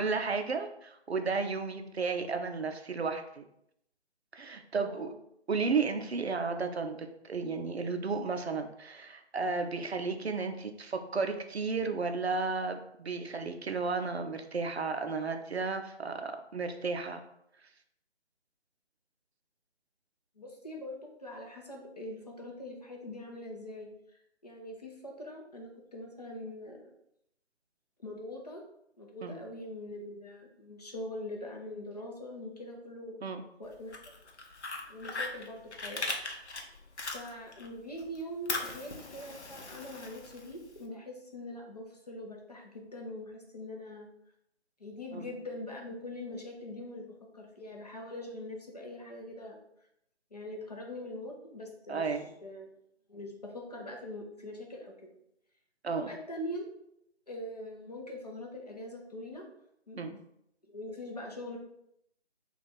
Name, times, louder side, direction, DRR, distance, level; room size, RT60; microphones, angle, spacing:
voice 1, 0.0-3.5 4.3-5.1 5.5-17.2 29.2-29.4 33.2-33.4 45.1-45.3 51.9-52.3 55.8-56.1 60.0-60.1, right 4 dB, 65° right, 6 dB, 0.5 m, -33 dB
voice 2, 4.7-5.1 20.4-26.9 28.0-28.6 29.0-33.2 33.6-34.0 34.9-36.0 37.1-44.1 44.8-49.6 50.3-52.0 52.4-52.7 53.1-55.1 55.9-56.7 57.3-59.5 59.9-60.2 60.7-61.6, left 1 dB, 35° left, 0 dB, 0.6 m, -43 dB
Fire, 33.7-37.7 38.0-40.8, left 2 dB, 70° left, 0.8 m, -39 dB
3.5 x 2.3 x 4.1 m, 0.77 s
figure-of-eight pair, 155°, 34 cm